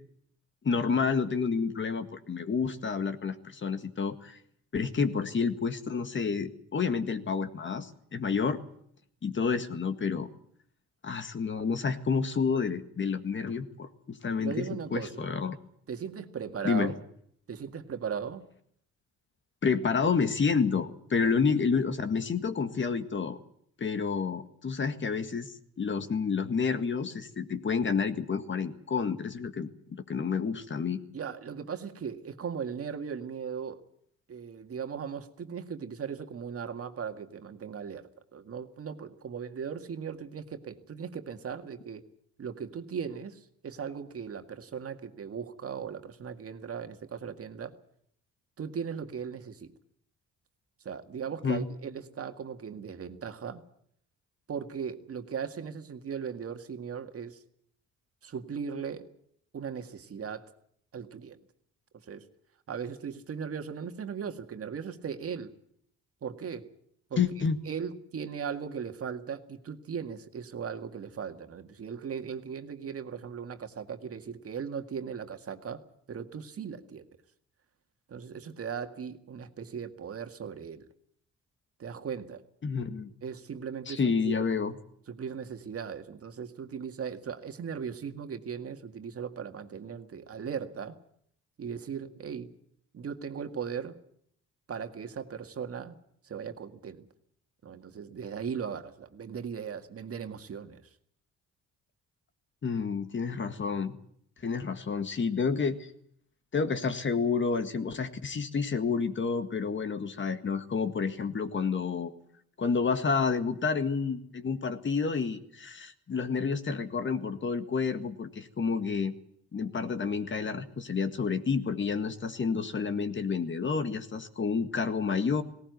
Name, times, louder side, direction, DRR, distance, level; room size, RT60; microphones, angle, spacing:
voice 1, 0.6-4.4 4.7-8.6 9.2-10.3 11.0-15.6 16.6-16.9 19.6-23.4 23.8-31.0 51.4-51.7 67.2-67.6 82.6-83.1 83.9-84.8 102.6-104.0 104.4-105.9 106.5-112.1 112.6-119.1 119.5-125.4, left 5 dB, 40° left, 9 dB, 1.8 m, -29 dB
voice 2, 14.4-15.3 15.9-17.0 17.5-18.5 21.2-21.3 31.1-33.8 34.3-42.0 42.4-47.7 48.6-49.7 50.9-53.6 54.5-57.4 58.2-59.1 59.5-60.5 60.9-61.4 62.1-62.3 62.7-65.5 66.2-66.7 67.1-67.2 67.6-75.8 76.1-77.1 78.1-80.9 81.8-82.4 83.2-84.0 84.3-84.5 85.1-91.0 91.6-92.5 92.9-94.0 94.7-96.0 96.2-97.1 97.6-100.8, right 7 dB, 50° right, 7 dB, 1.9 m, -38 dB
18.5 x 18.0 x 9.4 m, 0.67 s
cardioid pair, 90°, 30 cm